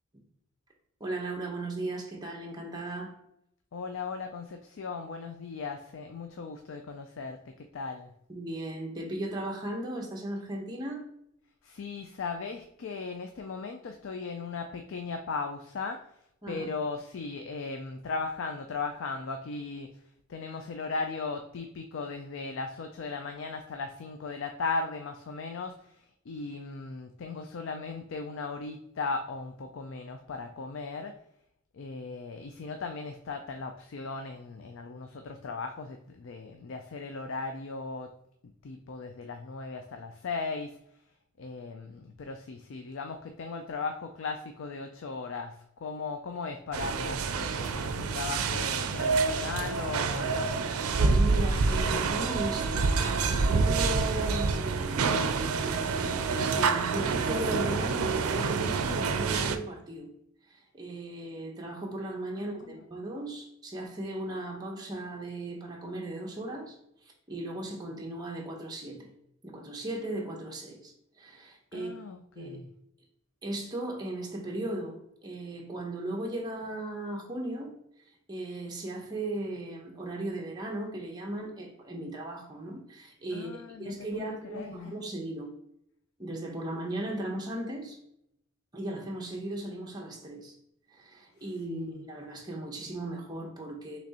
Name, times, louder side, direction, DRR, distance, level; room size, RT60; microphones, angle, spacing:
voice 1, 1.0-3.1 8.3-11.1 16.4-16.7 51.0-55.1 55.3-60.1 60.5-66.8 67.3-69.1 69.4-71.9 72.4-72.6 73.4-77.7 78.3-85.5 86.2-88.0 88.7-90.5 90.9-94.0, right 1 dB, 20° right, 0 dB, 0.9 m, -37 dB
voice 2, 3.7-8.1 11.6-16.0 16.5-19.9 20.3-31.1 31.7-38.1 38.6-40.8 41.4-50.6 62.4-62.8 71.7-72.7 83.3-85.0 91.7-92.1, left 4 dB, 60° left, 5 dB, 0.4 m, -37 dB
sound 1, 46.7-59.6, right 4 dB, 90° right, 0.4 m, -27 dB
6.0 x 3.1 x 2.8 m, 0.75 s
head